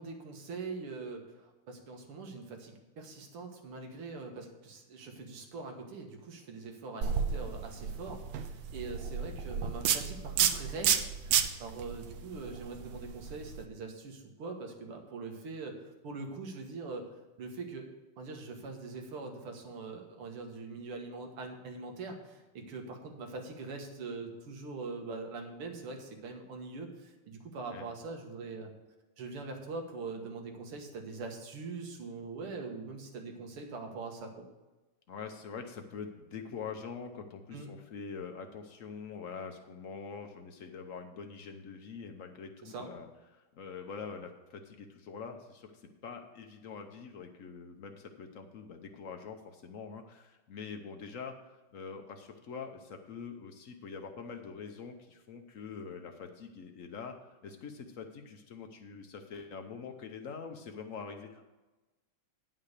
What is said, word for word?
des conseils, heu, parce qu'en ce moment j'ai une fatigue persistante malgré, heu, parce que c je fais du sport à côté et du coup je fais des efforts alimentaires, heu, assez forts et heu, c'est vrai que bah, ma fatigue par contre reste. Alors, heu, du coup, heu, j'aimerais te demander conseil si tu as des astuces ou quoi parce que, bah, pour le fait, heu, pour le coup je veux dire, heu, le fait que, on va dire je fasse des efforts de façon, heu, on va dire du milieu aliment al alimentaire et que par contre ma fatigue reste, heu, toujours, heu, bah, la même, c'est vrai que c'est quand même ennuyeux et du coup par rapport Mmh. à ça je voudrais, heu, je viens vers toi pour, heu, demander conseil si tu as des astuces ou ouais, ou même si tu as des conseils par rapport à ça, quoi. Ouais, c'est vrai que ça peut être décourageant quand en plus Mmh, on fait, heu, attention, voilà, à ce qu'on mange, on essaye d'avoir une bonne hygiène de vie et malgré c'est tout, ça. bah, heu, voilà, la fatigue est toujours là. C'est sûr que c'est pas évident à vivre et que même ça peut être un peu, bah, décourageant forcément, hein. Mais bon déjà, heu, rassure-toi, ça peut aussi il peut y avoir pas mal de raisons qui font que, heu, la fatigue est est là. Est-ce que cette fatigue justement tu ça fait un moment qu'elle est là ou c'est vraiment arrivé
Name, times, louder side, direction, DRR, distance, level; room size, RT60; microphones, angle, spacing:
voice 1, 0.0-11.0 11.2-15.8 16.0-17.1 17.4-17.9 18.2-28.7 29.2-34.4 37.5-37.7 42.6-42.9, right 3 dB, 90° right, 3 dB, 2.3 m, -42 dB
sound 1, 7.0-13.6, right 8 dB, 70° right, 1.4 m, -32 dB
voice 2, 35.1-57.2 57.4-61.4, left 5 dB, 70° left, 5 dB, 0.7 m, -44 dB
9.9 x 5.7 x 6.6 m, 1.1 s
omnidirectional pair, 2.4 m